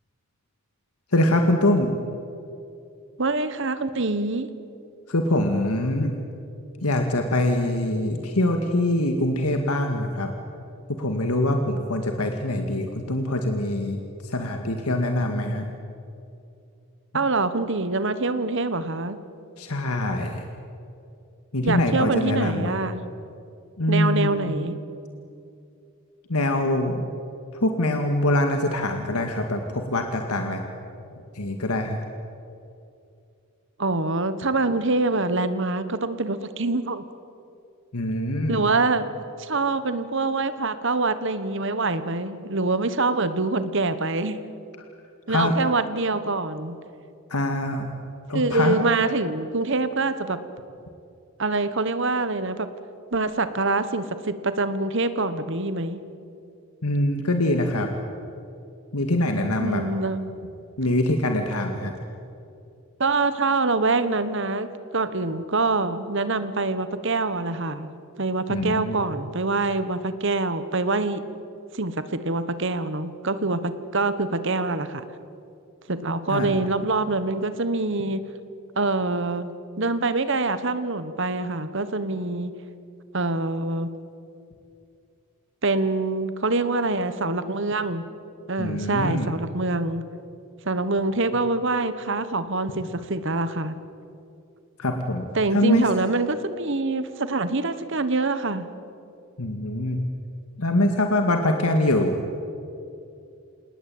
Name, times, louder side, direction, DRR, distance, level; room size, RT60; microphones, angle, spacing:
voice 1, 1.1-1.9 5.1-6.1 6.8-10.3 10.9-15.7 19.6-20.4 21.5-22.8 23.8-24.5 26.3-27.1 27.5-30.6 31.3-32.0 37.9-38.6 45.3-45.5 47.3-47.9 48.3-48.8 56.8-57.9 58.9-59.8 60.8-61.9 68.5-69.0 76.3-76.5 88.6-89.3 94.8-95.8 99.4-100.0 100.6-102.4, left 1 dB, 85° left, 4 dB, 2.1 m, -24 dB
voice 2, 3.2-4.5 17.1-19.2 21.6-23.1 23.9-24.8 33.8-37.0 38.5-39.1 39.4-44.4 45.3-46.8 48.3-50.4 51.4-52.7 53.1-56.0 59.6-60.3 63.0-71.2 71.7-75.0 75.9-78.2 78.7-82.6 83.1-83.9 85.6-88.0 88.5-90.0 90.6-93.8 95.3-98.7, right 3 dB, 55° right, 12 dB, 1.4 m, -25 dB
27.5 x 19.0 x 8.8 m, 2.6 s
head